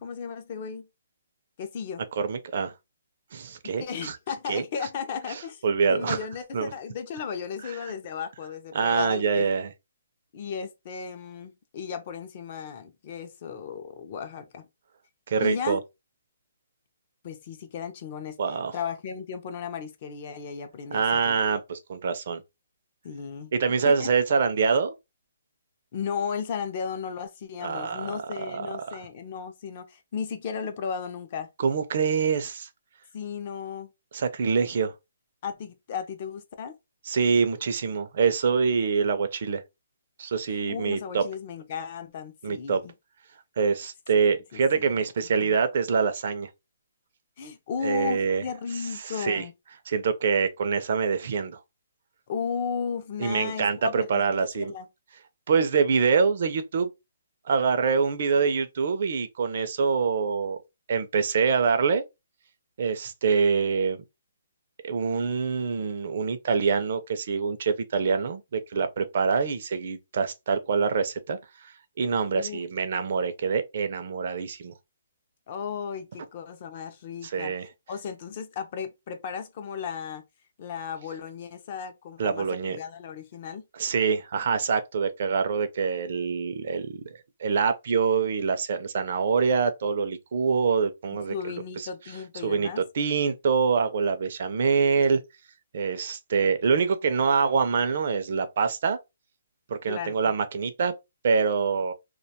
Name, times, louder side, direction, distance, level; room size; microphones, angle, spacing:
voice 1, 0.0-0.9 1.6-2.0 3.8-5.6 5.9-9.5 10.3-14.7 15.4-15.8 17.2-18.4 18.7-21.4 23.0-23.5 23.9-24.1 25.9-31.5 33.1-33.9 35.4-36.7 40.7-42.9 44.5-45.0 45.4-45.6 47.4-49.5 52.3-54.2 54.5-54.9 72.3-72.6 75.5-77.5 77.9-80.2 80.6-83.6 91.1-92.8 99.9-100.3, left 6 dB, 35° left, 0.4 m, -35 dB
voice 2, 2.2-2.7 3.3-4.2 4.5-4.6 5.6-6.2 6.5-6.7 8.7-9.7 15.3-15.8 18.4-18.7 20.9-22.4 23.5-25.0 27.6-29.0 31.6-32.7 34.1-34.9 37.1-39.6 40.2-41.2 42.4-42.8 43.6-46.5 47.8-48.4 49.0-49.4 49.9-51.6 53.2-54.7 55.5-56.9 57.5-60.6 60.9-62.0 62.8-64.0 64.8-71.7 72.0-74.7 77.2-77.7 82.2-82.8 83.7-91.3 92.4-95.2 95.7-99.0 99.7-100.9 101.2-101.9, right 5 dB, 50° right, 0.4 m, -25 dB
2.3 x 2.1 x 2.7 m
hypercardioid pair, 170°, 0 cm